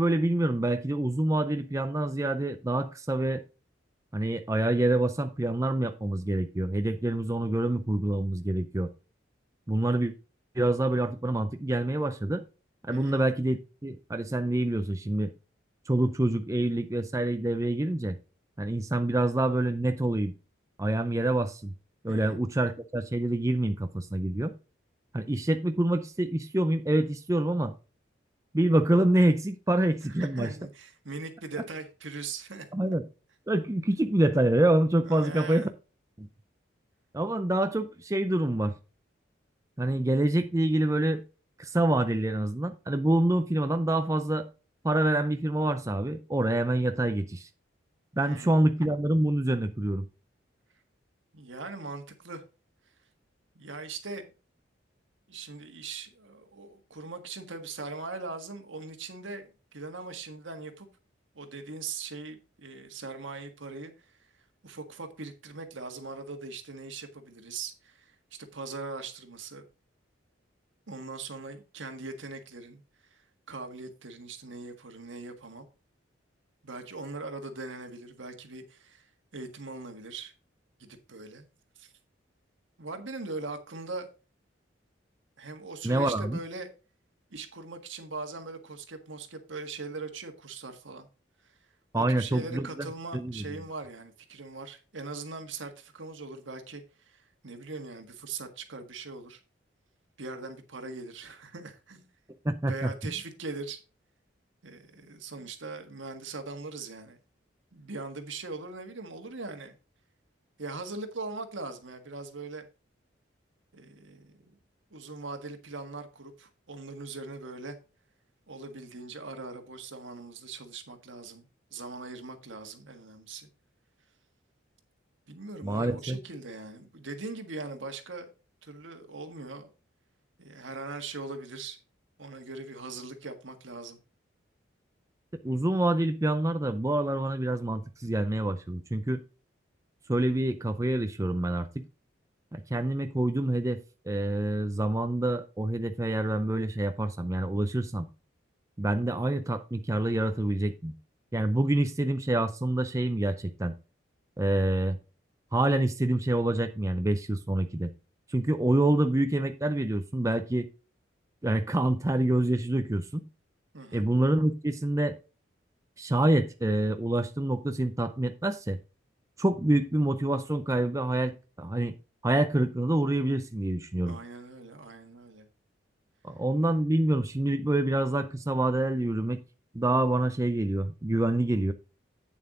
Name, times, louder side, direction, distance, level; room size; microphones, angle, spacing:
voice 1, 0.0-3.4 4.1-8.9 9.7-10.1 10.6-12.4 12.9-15.3 15.9-18.2 18.6-20.3 20.8-21.7 22.0-24.5 25.1-27.7 28.5-30.5 32.7-33.0 33.5-35.7 36.2-36.3 37.1-38.8 39.8-41.2 41.6-44.5 44.8-47.5 48.2-50.1 85.8-86.4 91.9-92.7 93.1-93.4 102.4-103.1 125.6-126.2 135.4-139.2 140.1-141.9 142.5-143.8 144.1-148.1 148.8-151.0 151.3-153.7 154.4-155.0 155.5-157.9 158.3-160.7 161.4-163.2 163.9-165.2 166.0-168.8 169.4-171.9 172.2-174.2 176.2-179.4 179.7-181.7, right 1 dB, 15° right, 0.5 m, -26 dB
voice 2, 12.9-13.2 22.1-22.4 30.2-32.7 35.0-35.7 48.2-48.6 51.3-52.4 53.5-54.3 55.3-60.9 61.3-64.3 64.6-68.1 68.5-69.6 70.9-75.7 76.6-80.3 80.8-81.5 81.8-81.9 82.8-84.1 85.4-86.7 87.3-91.1 91.4-91.6 91.9-99.4 100.2-102.0 102.7-103.8 104.6-107.2 107.7-109.7 110.6-112.7 113.7-114.6 114.9-117.8 118.5-121.4 121.7-123.5 125.3-128.3 128.6-129.7 130.4-131.8 132.2-134.0 163.7-164.1 174.0-175.5, right 3 dB, 80° right, 1.7 m, -41 dB
8.8 x 7.2 x 3.7 m
head